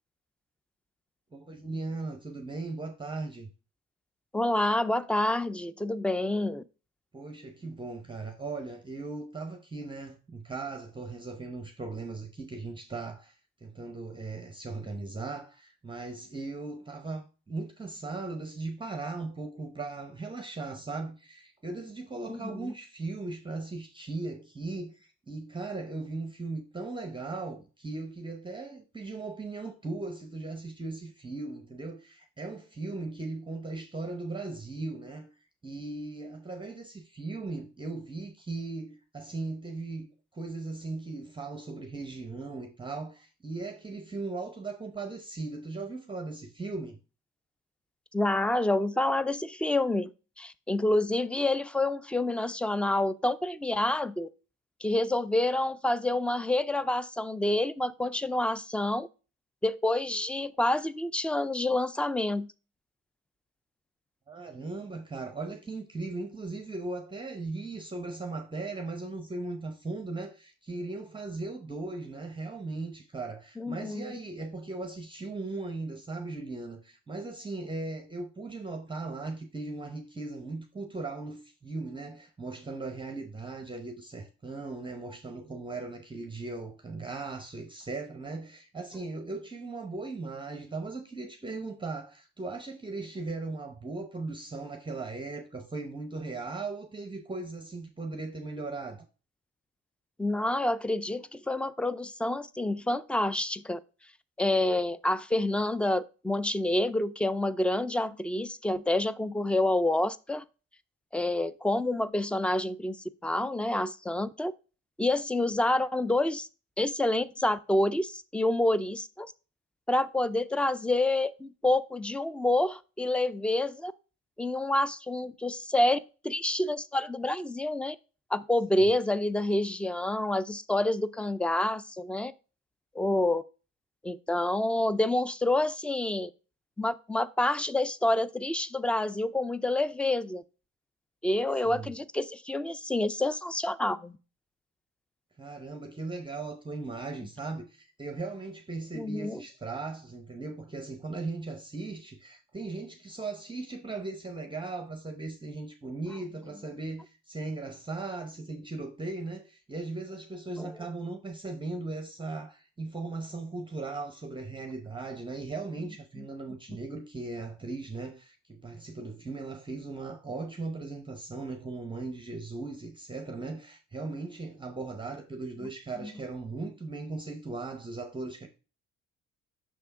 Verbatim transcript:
Opa, Juliana, tudo bem? Boa tarde. Olá, boa tarde, tudo bem? Poxa, que bom, cara. Olha, eu tava aqui, né, em casa, tô resolvendo uns problemas aqui que a gente tá tentando eh, se organizar, mas eu tava muito cansado, eu decidi parar um pouco para relaxar, sabe? Eu decidi colocar Uhum. alguns filmes para assistir aqui e, cara, eu vi um filme tão legal que eu queria até pedir uma opinião tua, se tu já assistiu esse filme, entendeu? É um filme que ele conta a história do Brasil, né? E através desse filme eu vi que assim teve coisas assim que falam sobre região e tal, e é aquele filme O Alto da Compadecida. Tu já ouviu falar desse filme? Já, já ouvi falar desse filme. Inclusive, ele foi um filme nacional tão premiado que resolveram fazer uma regravação dele, uma continuação, depois de quase vinte anos de lançamento. Caramba, cara, olha que incrível. Inclusive, eu até li sobre essa matéria, mas eu não fui muito a fundo, né? Que iriam fazer o dois, né? Realmente, cara. Mas e Uhum. aí? É porque eu assisti o um ainda, sabe, Juliana? Mas assim, é, eu pude notar lá que teve uma riqueza muito cultural no filme, né? Mostrando a realidade ali do sertão, né? Mostrando como era naquele dia o cangaço, etc, né? Assim, eu, eu tive uma boa imagem, tá? Mas eu queria te perguntar. Tu acha que eles tiveram uma boa produção naquela época? Foi muito real ou teve coisas assim que poderia ter melhorado? Não, eu acredito que foi uma produção assim fantástica. É, a Fernanda Montenegro, que é uma grande atriz, que até já concorreu ao Oscar, é, como uma personagem principal, né, a Santa, e assim usaram dois excelentes atores e humoristas para poder trazer um pouco de humor e leveza em um assunto sério, e triste na história do Brasil, né? A Sim. pobreza ali da região, as histórias do cangaço, né? O, então, demonstrou assim uma, uma parte da história triste do Brasil com muita leveza. Eu, eu Sim. acredito que esse filme, assim, é sensacional. Caramba, que legal a tua imagem, sabe? Eu realmente percebi Uhum. esses traços, entendeu? Porque assim, quando a gente assiste, tem gente que só assiste para ver se é legal, para saber se tem gente bonita, para saber se é engraçado, se tem tiroteio, né? E às vezes as pessoas acabam não percebendo essa informação cultural sobre a realidade, né? E realmente a Fernanda Montenegro, que é a atriz, né, que participa do filme, ela fez uma ótima apresentação, né, como mãe de Jesus, etc, né? Realmente abordada pelos dois caras que eram muito bem conceituados, os atores que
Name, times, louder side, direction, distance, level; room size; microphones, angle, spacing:
voice 1, 1.3-3.5 7.1-35.3 35.6-40.1 40.3-47.0 64.3-99.1 128.8-128.9 141.6-141.9 145.4-178.5, right 3 dB, 15° right, 0.7 m, -38 dB
voice 2, 4.3-6.6 22.3-22.7 48.1-50.1 50.4-54.3 54.8-59.1 59.6-62.5 73.6-74.2 100.2-103.8 104.4-110.4 111.1-114.5 115.0-116.5 116.8-119.3 119.9-123.9 124.4-126.0 126.2-128.0 128.3-132.3 133.0-133.4 134.0-136.3 136.8-140.4 141.2-144.2 148.9-149.4 160.6-160.7 176.0-176.1, left 1 dB, 5° left, 0.3 m, -28 dB
6.2 x 3.4 x 4.6 m
cardioid pair, 90°, 30 cm